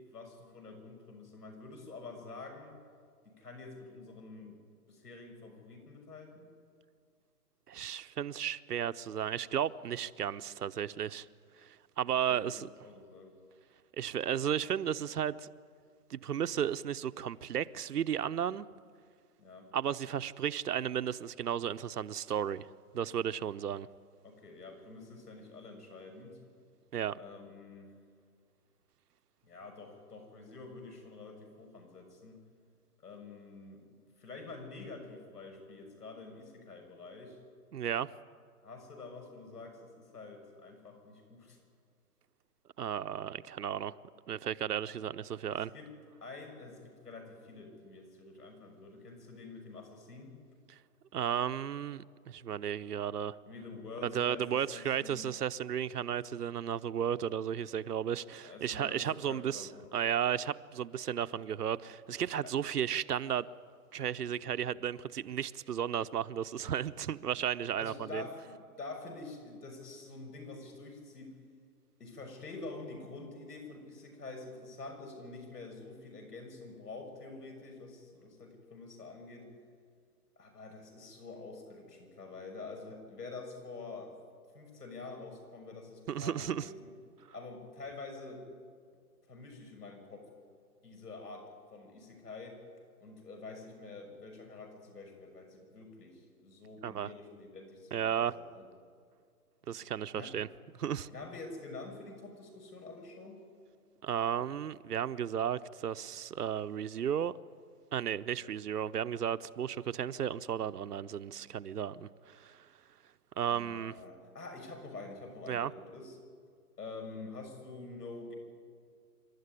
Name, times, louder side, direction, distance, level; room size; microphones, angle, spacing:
voice 1, 0.1-2.7 3.2-4.6 4.9-6.5 12.3-13.3 19.4-19.7 24.2-26.4 27.2-27.9 29.4-32.4 33.0-33.8 34.2-37.4 38.6-41.6 45.5-45.9 46.2-50.3 53.5-55.2 58.4-59.9 62.4-62.5 67.8-71.4 72.0-79.5 80.4-84.1 84.5-86.9 87.3-88.4 89.3-90.3 90.8-92.6 93.0-98.6 100.1-100.3 101.1-103.4 113.5-116.2 116.8-118.3, left 3 dB, 80° left, 6.4 m, -47 dB
voice 2, 7.7-11.3 11.6-12.7 14.0-15.5 16.1-18.7 19.7-22.7 22.9-23.9 26.9-27.2 37.7-38.1 42.8-43.9 44.3-45.7 50.7-50.8 51.1-53.4 54.0-63.5 63.9-68.3 86.1-86.7 96.8-97.1 97.9-98.3 99.7-100.5 100.7-101.1 104.0-107.3 107.9-112.6 113.4-113.9 115.5-115.7, right 9 dB, 80° right, 0.8 m, -34 dB
27.0 x 12.5 x 9.8 m
hypercardioid pair, 170°, 46 cm